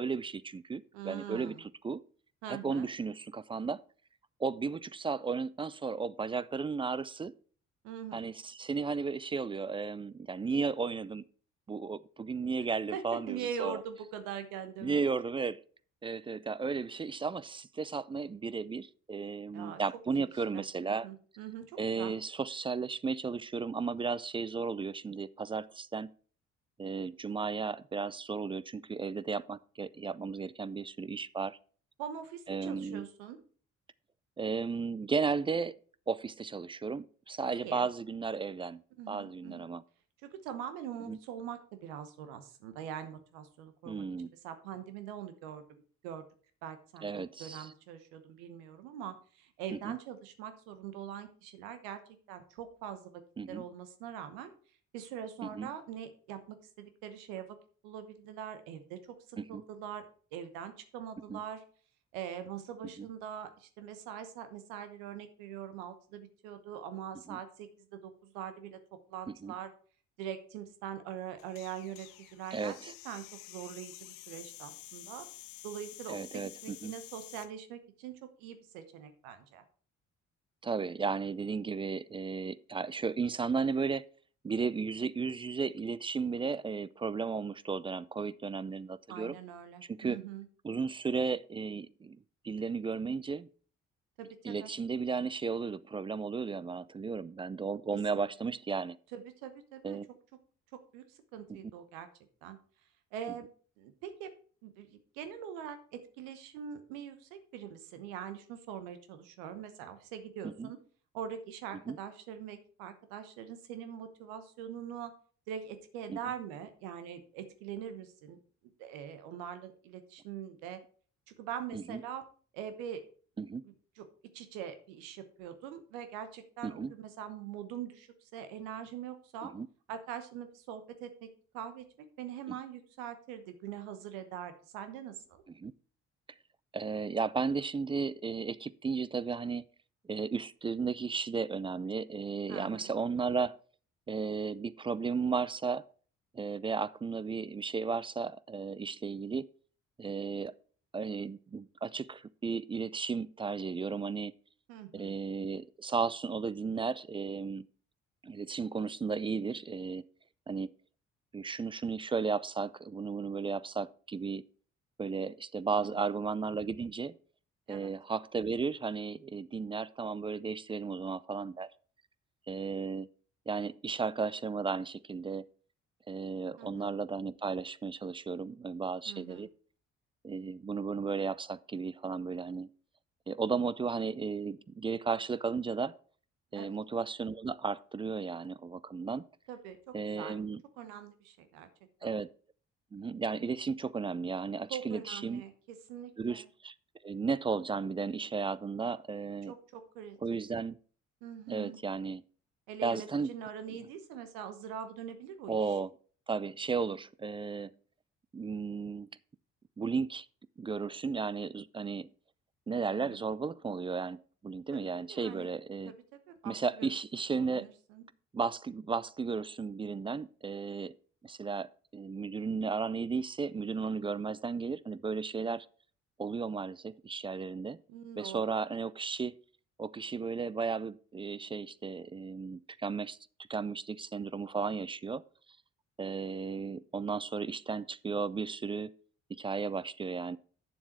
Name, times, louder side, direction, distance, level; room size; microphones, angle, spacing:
voice 1, 0.0-2.0 2.5-3.8 4.4-7.3 8.1-11.2 11.7-13.8 14.8-15.6 16.0-21.1 21.8-26.1 26.8-31.6 32.5-33.1 34.4-35.8 36.1-39.8 41.1-41.2 43.9-44.3 47.0-47.7 49.7-50.0 53.4-53.7 55.4-55.7 59.4-59.6 61.3-61.4 63.0-63.1 67.3-67.4 69.4-69.5 72.5-72.9 76.1-76.9 80.6-84.0 84.4-89.4 89.9-90.2 90.6-92.2 92.4-93.5 94.4-99.0 99.8-100.1 110.4-110.7 111.9-112.0 116.1-116.2 121.7-122.0 123.4-123.6 126.6-126.9 129.4-129.7 135.6-135.7 136.7-139.7 140.1-143.6 144.1-145.8 146.3-149.5 150.0-150.5 150.9-154.3 154.9-157.7 158.2-160.1 160.5-160.7 161.3-164.4 165.0-167.2 167.7-171.7 172.5-173.1 173.5-175.4 176.1-179.5 180.2-182.7 183.3-185.9 186.5-189.3 189.9-190.6 192.0-192.3 192.9-195.4 196.2-196.7 197.0-199.5 200.2-200.8 201.5-202.2 202.8-203.3 203.7-203.8 205.5-205.9 206.3-207.7 208.3-209.1 209.8-210.3 210.6-212.1 212.7-215.9 216.4-217.7 218.3-220.9 221.2-225.7 226.2-227.8 228.2-229.4 229.8-233.2 233.5-235.2 236.0-238.9 239.3-240.4, right 5 dB, 15° right, 0.3 m, -34 dB
voice 2, 0.9-1.6 2.4-2.9 7.8-8.3 12.9-15.0 19.5-19.8 20.5-20.6 21.0-22.1 32.0-33.4 37.4-37.9 39.0-39.7 40.2-44.0 44.4-45.6 46.0-46.2 46.6-52.0 52.3-53.2 53.5-54.5 54.9-57.6 57.8-60.1 60.3-61.6 62.1-68.8 69.1-69.7 70.2-72.8 73.0-75.3 75.6-79.6 89.1-90.5 94.2-94.7 97.9-98.2 99.1-100.0 100.9-101.0 101.3-102.1 102.4-102.6 103.1-103.5 103.8-104.3 104.6-110.8 111.1-115.1 115.5-118.4 118.8-120.8 121.3-122.2 122.5-123.0 123.6-124.0 124.3-129.5 129.9-131.3 131.5-135.4 142.5-142.9 154.7-155.1 167.7-167.9 176.6-176.9 179.1-179.5 186.5-186.7 189.5-190.4 190.8-191.7 192.0-192.1 194.7-196.4 199.5-200.2 201.2-201.8 202.7-205.8 212.9-213.2 214.7-215.5 215.8-215.9 216.3-216.9 217.3-218.0 227.9-228.4, right 9 dB, 70° right, 1.1 m, -43 dB
sound 1, 71.4-77.5, left 17 dB, 65° left, 0.6 m, -50 dB
9.2 x 7.1 x 4.6 m
figure-of-eight pair, 45°, 37 cm